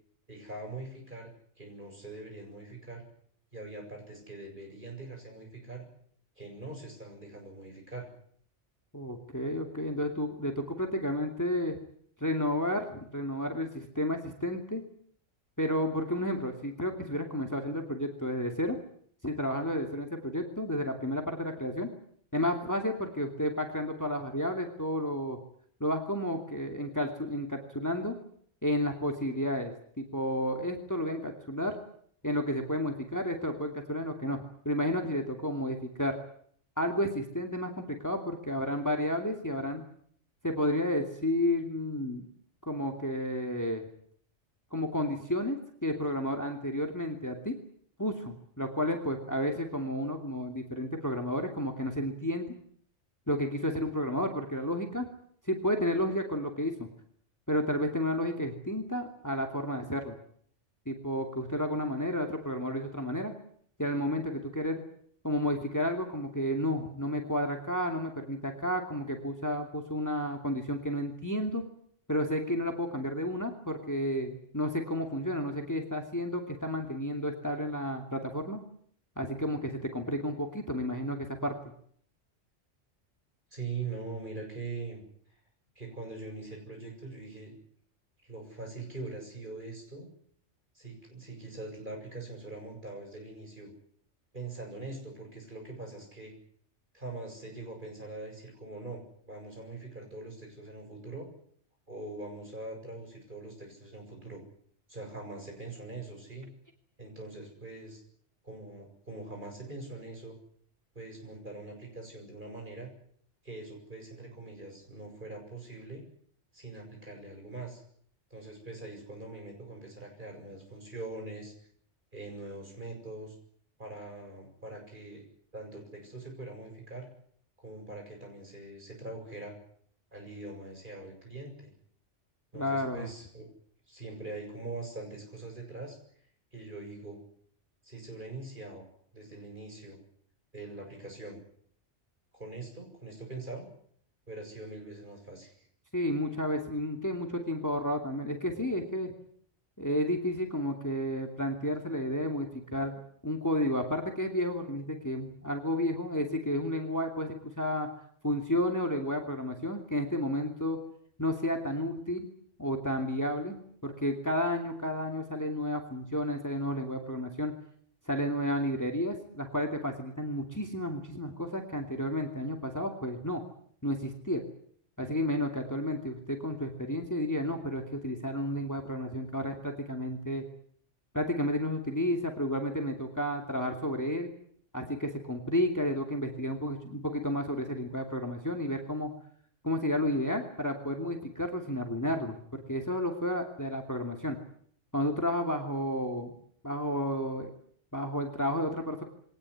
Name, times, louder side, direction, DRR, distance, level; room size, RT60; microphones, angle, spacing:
voice 1, 0.3-1.3 1.6-3.1 3.5-5.8 6.4-8.1 83.5-85.0 85.8-87.5 88.2-90.1 90.7-93.7 94.3-96.3 96.9-101.3 101.9-104.4 104.9-106.5 107.0-108.0 108.4-110.4 110.9-112.9 113.4-116.1 116.5-117.8 118.3-121.5 122.1-123.3 123.8-125.2 125.5-127.1 127.6-129.6 130.1-131.7 132.5-133.5 133.9-136.0 136.5-137.2 137.8-138.8 139.1-140.0 140.5-141.4 142.3-143.6 144.3-145.7, right 3 dB, 40° right, 2 dB, 7.7 m, -42 dB
voice 2, 8.9-11.8 12.2-14.8 15.6-18.8 19.2-21.9 22.3-25.4 25.8-28.2 28.6-31.8 32.2-36.2 36.8-39.8 40.4-42.3 42.7-43.9 44.7-47.6 48.0-52.5 53.3-55.1 55.5-56.9 57.5-60.2 60.9-63.3 63.8-64.8 65.2-71.6 72.1-78.6 79.2-81.5 132.5-133.1 145.9-149.1 149.8-153.0 153.2-157.9 158.2-160.8 161.2-162.3 162.6-163.6 163.8-167.5 168.1-173.4 173.8-174.4 175.0-180.4 181.1-184.3 184.7-189.1 189.6-194.4 194.9-196.3 196.6-197.5 197.9-199.0, left 1 dB, 15° left, 4 dB, 2.7 m, -31 dB
23.0 x 18.5 x 9.9 m, 0.64 s
omnidirectional pair, 1.2 m